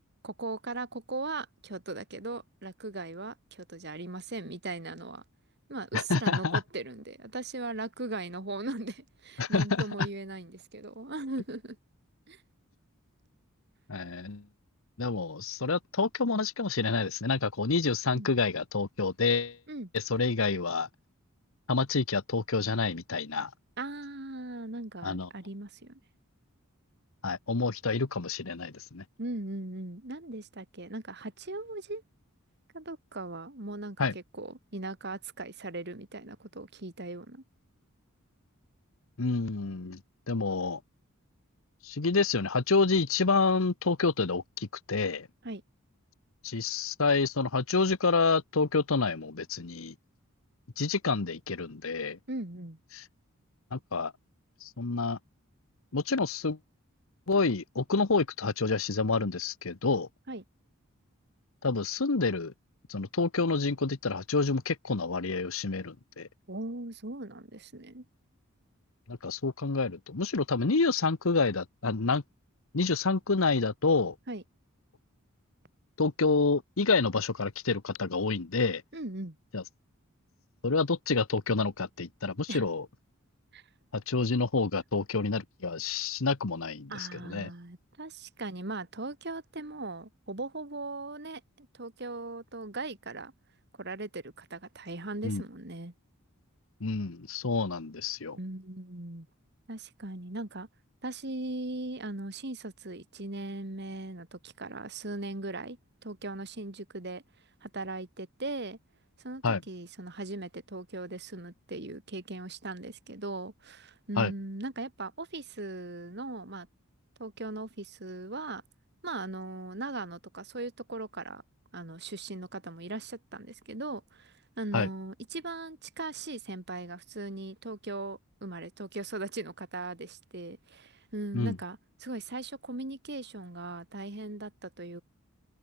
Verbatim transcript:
ここからここは京都だけど洛外は京都じゃありませんみたいなのはまあうっすら残ってるんで私は洛外の方なんで何とも言えないんですけどえーでも、それは東京も同じかもしれないですね。なんかこうにじゅうさん区外が東京で、うんでそれ以外は多摩地域は東京じゃないみたいな、あーなんかあの、ありますよね。はい、思う人はいるかもしれないですね。うんうんうん。何でしたっけ、なんか八王子かどっかはもうなんかはい。結構田舎扱いされるみたいなことを聞いたような。うーん。でも、不思議ですよね。八王子一番東京都で大きくて、はい。実際その八王子から東京都内も別にいちじかんで行けるんで、うんうん。なんか、そんな、もちろんすごい奥の方行くと八王子は自然もあるんですけど、はい。多分住んでる、その東京の人口で言ったら八王子も結構な割合を占めるんで、おー、そうなんですね。なんかそう考えると、むしろ多分にじゅうさん区外だ、あ、なん、にじゅうさん区内だと、はい。東京以外の場所から来てる方が多いんで、うんうん。じゃあ、それはどっちが東京なのかって言ったら、むしろ八王子の方が東京になる気がしなくもないんですけどね。あー、確かにまあ東京ってもうほぼほぼね、東京と外から来られてる方が大半ですうん、もんね。うん、そうなんですよ。うん、確かになんか私、あの、新卒いちねんめの時から数年ぐらい東京の新宿で働いてて、そのはい、時、その初めて東京で住むっていう経験をしたんですけど、うはい、ん、なんかやっぱオフィスの、まあ、東京のオフィスは、まあ、あの、長野とかそういうところから、あの、出身の方もいらっしゃったんですけど、あはい、の、一番近しい先輩が普通に東京生まれ、東京育ちの方でして、うん、なんうん、かすごい最初コミュニケーションが大変だったという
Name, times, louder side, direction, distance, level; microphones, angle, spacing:
voice 1, 0.2-5.2 5.7-11.8 12.3-12.4 18.1-18.3 19.7-19.9 23.8-26.0 29.2-32.0 32.7-37.4 45.4-45.6 52.3-52.8 60.3-60.4 66.5-68.0 74.3-74.4 78.9-79.4 82.5-82.6 83.5-83.7 86.9-93.3 93.8-95.9 98.4-99.3 99.7-100.7 101.0-108.8 109.2-116.7 117.2-118.6 119.0-121.4 121.7-135.0, right 2 dB, 50° right, 2.3 m, -39 dB
voice 2, 5.9-6.6 9.4-9.8 13.9-14.4 15.0-19.6 19.9-20.9 21.7-23.5 25.0-25.3 27.2-29.0 34.0-34.1 39.2-40.0 40.3-40.8 41.8-45.3 46.4-49.9 50.8-52.2 52.9-53.0 53.7-54.1 54.6-55.2 55.9-56.6 57.3-60.1 61.6-62.5 62.9-66.3 69.1-72.2 72.7-74.1 76.0-78.8 79.5-79.6 80.6-82.8 83.9-87.5 95.2-95.4 96.8-98.4 109.4-109.6 114.2-114.3 124.7-124.9 131.3-131.6, left 4 dB, 70° left, 1.0 m, -28 dB
head